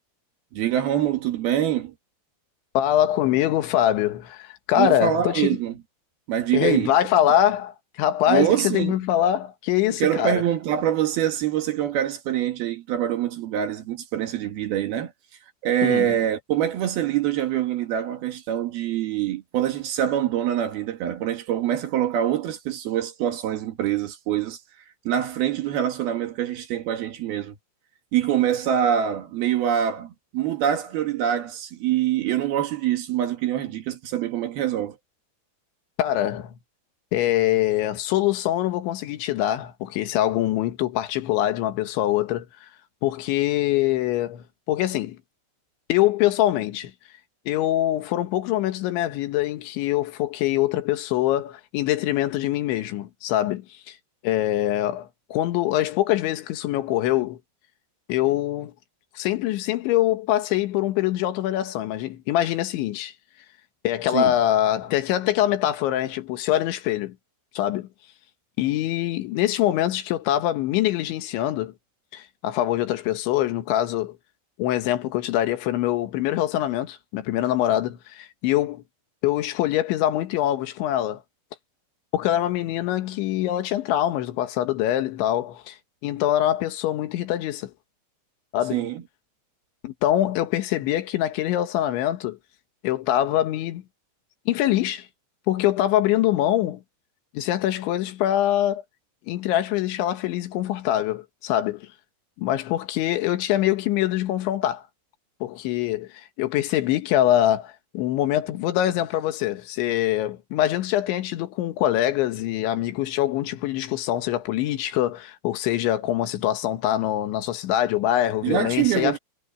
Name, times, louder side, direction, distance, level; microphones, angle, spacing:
voice 1, 0.5-1.9 4.8-5.7 6.3-6.9 7.2-7.3 8.3-9.0 10.0-15.1 15.6-24.6 25.1-27.6 28.1-35.0 64.1-64.4 88.7-89.0 118.4-119.2, right 11 dB, 65° right, 3.4 m, -24 dB
voice 2, 2.8-5.6 6.5-10.4 15.8-16.1 36.0-36.6 37.1-42.5 43.0-45.2 45.9-46.9 47.5-53.9 54.2-57.4 58.1-58.7 59.2-63.1 63.8-67.1 67.6-67.9 68.6-71.7 72.1-74.2 74.6-78.8 79.2-81.2 82.1-85.8 86.0-87.7 88.5-88.8 89.8-92.4 92.8-93.8 94.5-95.1 95.5-96.8 97.4-98.8 99.3-101.9 102.4-104.8 105.4-119.2, left 13 dB, 85° left, 3.8 m, -24 dB
omnidirectional pair, 5.2 m